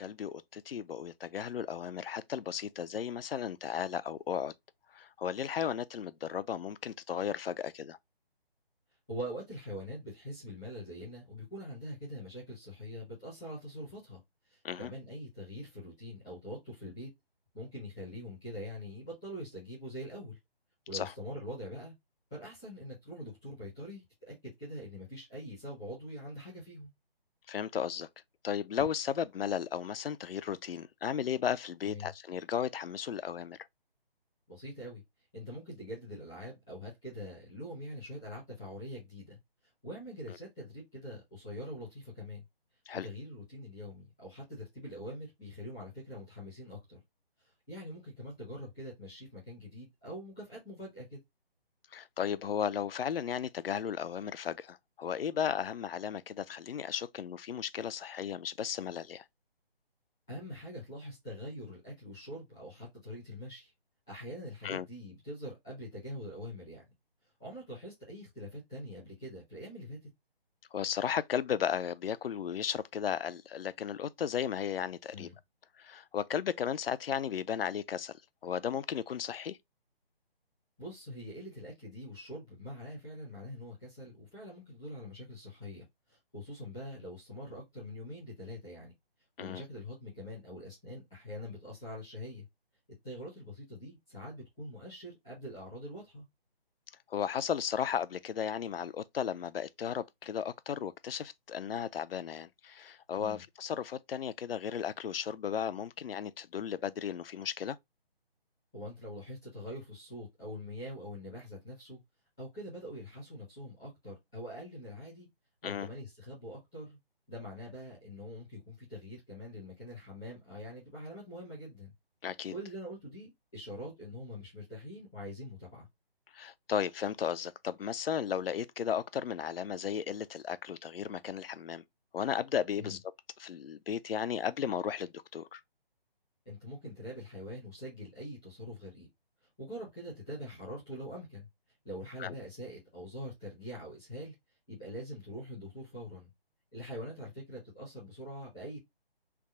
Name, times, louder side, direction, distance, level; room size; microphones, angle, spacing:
voice 1, 0.0-4.5 4.9-8.0 14.6-14.9 20.9-21.1 27.5-28.1 28.4-33.6 42.9-43.1 51.9-59.2 64.6-64.9 70.7-75.3 75.8-78.2 78.4-79.6 89.4-89.6 97.1-107.8 115.6-115.9 122.2-122.5 126.3-131.8 132.1-133.0 133.4-135.6 142.2-142.3, left 8 dB, 70° left, 0.4 m, -35 dB
voice 2, 9.1-14.2 14.5-17.1 17.5-20.4 20.9-21.9 22.3-26.9 31.8-32.1 34.5-35.0 35.3-39.4 39.8-42.4 43.0-47.0 47.7-51.2 60.3-63.7 64.1-66.8 67.4-70.0 75.1-75.3 80.8-88.9 89.4-92.4 93.0-96.3 103.2-103.4 108.7-112.0 112.4-115.3 115.6-117.0 117.3-121.9 122.5-125.9 132.8-133.0 136.4-139.1 139.6-141.5 141.8-144.3 144.7-146.3 146.7-148.8, equal, 5° left, 0.5 m, -44 dB
3.4 x 2.0 x 3.7 m
figure-of-eight pair, 155°, 30 cm